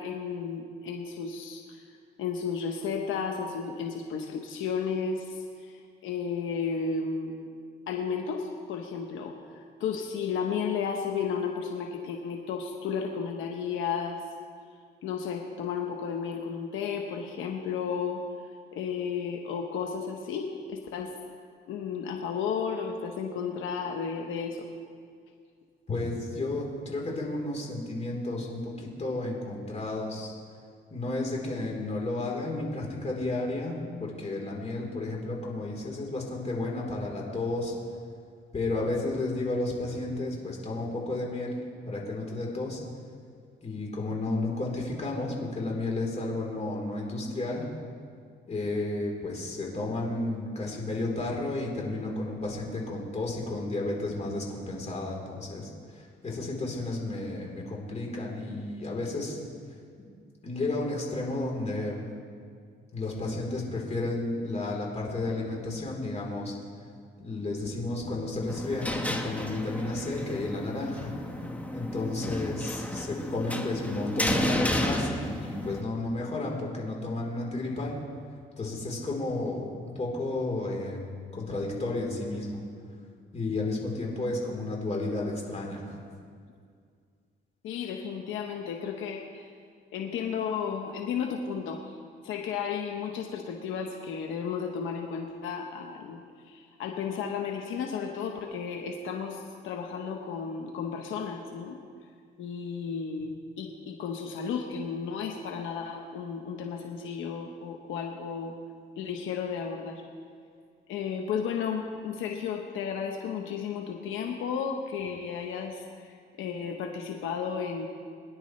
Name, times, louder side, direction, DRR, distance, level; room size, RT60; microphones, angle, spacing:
voice 1, 0.0-1.8 2.2-7.5 7.9-14.2 15.0-18.2 18.7-21.1 21.7-24.7 87.6-89.5 89.9-91.8 92.2-101.8 102.4-108.5 109.0-110.0 110.9-117.9, left 6 dB, 85° left, 3 dB, 1.0 m, -33 dB
voice 2, 25.9-30.3 30.9-37.7 38.5-41.6 41.9-42.8 43.6-47.6 48.5-59.4 60.4-62.0 62.9-66.5 67.2-71.1 71.7-78.0 78.6-82.6 83.3-86.0, left 2 dB, 35° left, -2 dB, 3.6 m, -32 dB
sound 1, 68.5-75.8, left 1 dB, 5° left, 1.2 m, -32 dB
23.0 x 10.5 x 3.2 m, 2.2 s
cardioid pair, 90°, 20 cm